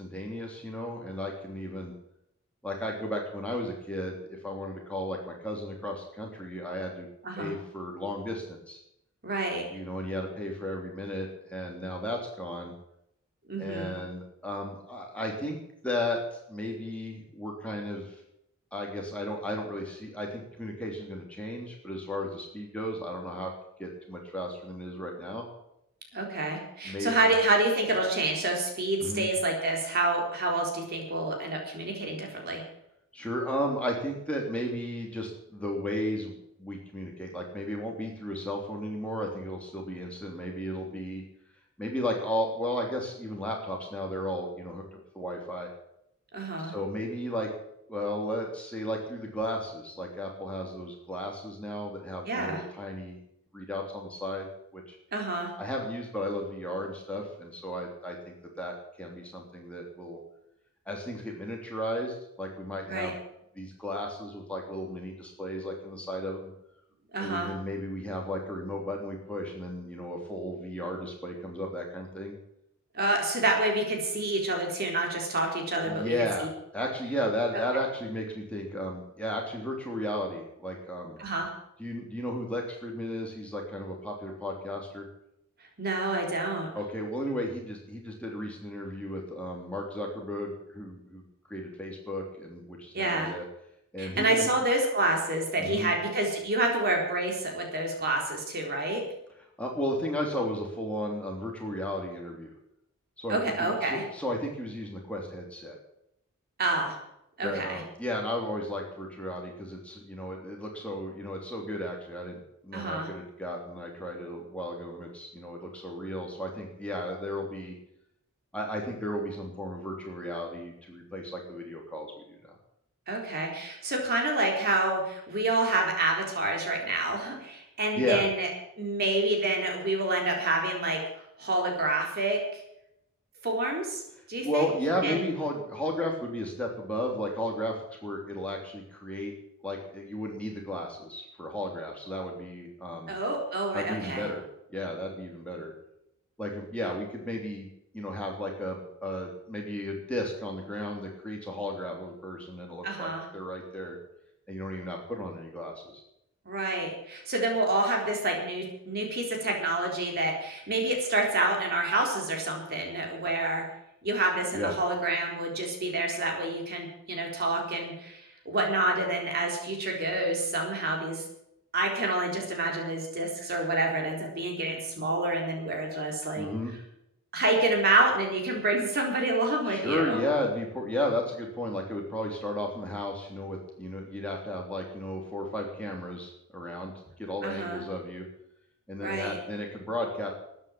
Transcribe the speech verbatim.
instantaneous, you know, and I can even like, I go back to when I was a kid, if I wanted to call, like, my cousin across the country, I had to pay Uh-huh. for long distance, Right. you know, and you had to pay for every minute, and now that's gone, Mhm. and, um, I I think that maybe we're kind of I guess I don't I don't really see I think communication is gonna change, but as far as the speed goes, I don't know how it could get too much faster than it is right now. Okay. So how do Maybe how do you think it'll change? So if speed Mhm. stays like this, how how else do you think we'll end up communicating differently? Sure. Um, I think that maybe just the ways we communicate, like maybe it won't be through a cell phone anymore. I think it'll still be instant. Maybe it'll be, maybe like all, well, I guess even laptops now, they're all, you know, hooked up to the Wi Fi. Uh-huh. So maybe like, well, let's say like through the glasses, like Apple has those glasses now that have the Yeah. little tiny readouts on the side, which Uh-huh. I haven't used, but I love V R and stuff. And so I, I think that that can be something that will, as things get miniaturized, like we might have Right. these glasses with like little mini displays like in the side of them, or Uh-huh. even maybe we have like a remote button we push and then, you know, a full V R display comes up, that kind of thing. Uh, so that way we could see each other too, not just talk to each other, but we could Yeah. see. Actually, yeah, that that Okay. actually makes me think, um, yeah, actually virtual reality. Like, um, Uh-huh. do you do you know who Lex Friedman is? He's like kind of a popular podcaster. No, I don't. Okay, well, anyway, he just he just did a recent interview with um, Mark Zuckerberg, who who created Facebook, and which is now Yeah. Meta, and And he I went. saw those glasses that he Mhm. had because you have to wear a bracelet with those glasses too, right? Uh, well, the thing I saw was a full-on um, virtual reality interview. So I Okay, think he, so okay. so I think he was using the Quest headset. Ah, But okay. um, yeah, and I've always liked virtual reality because it's, you know, it, it looks so, you know, it's so good. Actually, I didn't know how Uh-huh. good it got, and I tried it a while ago, and it's, you know, it looks so real. So I think, yeah, there will be I, I think there will be some form of virtual reality to replace like the video calls we do now. Okay. So kind of like how we all have avatars right now. And Yeah. then maybe then we will end up having like holographic forms, do you Well, think? yeah, And maybe holog holographic would be a step above, like holographics where it'll actually create like uh, you wouldn't need the glasses for a holograph. So that would be um oh, oh that'd right, be even okay. better. Yeah, that'd be even better. Like if yeah, we could maybe, you know, have like a uh maybe a disc on the ground that creates a holograph of a person and it looks like Uh-huh. they're right there and you don't even have to put on any glasses. Right. So then we'll all have this like new new piece of technology that maybe it starts out in our houses or something where you have this and the Yeah. hologram would just be there so that way you can, you know, talk and whatnot. And then as future goes, somehow these I can only just imagine those discs or whatever it ends up being getting smaller and then we're just like Mhm. hiking a mountain and you can bring somebody along with Sure, you. yeah, it'd be por yeah, that's a good point, like, it would probably start off in the house, you know, with you know, you'd have to have, like, you know, four or five cameras around to get all the Uh-huh. angles of you, and then it had Right. then it could broadcast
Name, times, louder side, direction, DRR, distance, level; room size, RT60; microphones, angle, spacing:
voice 1, 0.0-1.9 2.6-7.1 7.4-8.8 9.7-12.7 13.6-15.6 15.8-18.2 18.7-23.5 23.8-25.4 26.8-27.1 29.0-29.3 33.1-41.2 41.8-44.8 45.1-45.7 46.6-47.5 47.9-53.2 53.5-54.5 54.7-54.9 55.6-60.2 60.9-63.2 63.5-66.5 67.2-72.3 75.8-81.2 81.8-85.1 86.7-93.4 93.9-94.5 95.6-95.9 99.6-102.5 103.2-105.8 107.4-117.7 118.5-122.6 127.9-128.3 134.4-137.7 138.0-139.3 139.6-143.2 143.7-145.7 146.4-147.7 147.9-154.0 154.5-156.0 164.5-164.7 176.4-176.7 179.7-186.9 187.2-188.3 188.9-190.3, left 1 dB, 5° left, -1 dB, 3.3 m, -34 dB
voice 2, 9.2-9.7 13.5-13.9 26.1-32.6 46.3-46.7 52.3-52.6 55.1-55.5 62.9-63.1 67.1-67.5 72.9-76.1 76.4-76.5 81.2-81.5 85.8-86.7 92.9-93.3 94.0-99.0 103.3-104.0 106.6-106.9 107.4-107.8 112.7-113.1 123.1-128.5 128.8-131.0 131.4-132.6 133.4-134.0 134.3-134.7 135.0-135.3 143.1-144.3 152.8-153.3 156.5-163.6 164.0-171.2 171.7-176.5 177.3-180.2 187.4-187.8 189.0-189.4, right 2 dB, 45° right, 2 dB, 4.1 m, -28 dB
13.5 x 9.7 x 9.0 m, 0.78 s
head